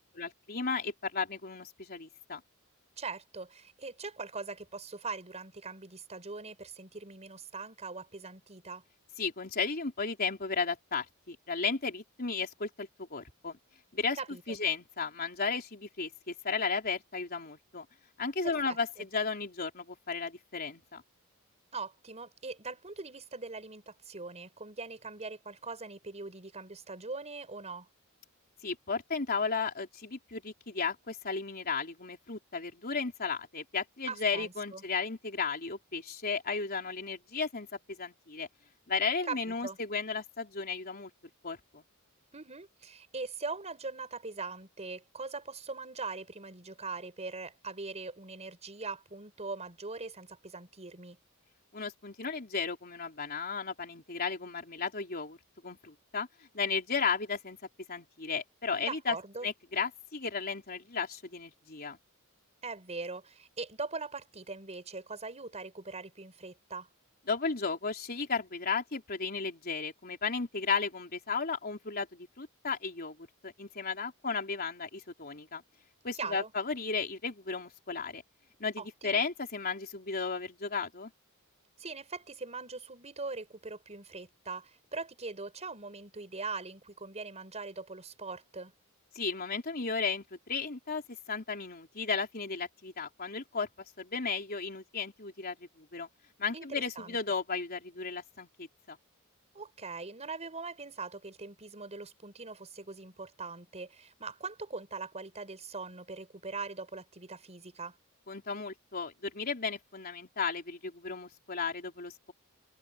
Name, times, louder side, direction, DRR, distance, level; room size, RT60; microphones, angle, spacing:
voice 1, 0.0-2.4 9.2-13.6 13.9-14.2 14.5-17.9 18.2-21.0 28.6-38.5 38.9-41.1 41.4-41.8 51.7-55.4 55.6-56.3 56.5-57.6 57.9-59.2 59.4-62.0 67.3-73.2 73.4-75.6 76.0-78.2 78.6-81.1 89.1-91.0 91.3-93.7 94.0-96.1 96.4-99.0 108.3-112.3, left 5 dB, 45° left, 3.9 m, -34 dB
voice 2, 3.0-8.8 14.2-14.6 18.4-19.0 21.7-27.9 34.1-34.8 39.3-39.8 42.3-51.2 58.8-59.5 62.6-66.9 76.1-76.5 78.8-79.2 81.8-88.7 96.5-97.2 99.5-108.0, right 4 dB, 30° right, 5.0 m, -41 dB
open air
head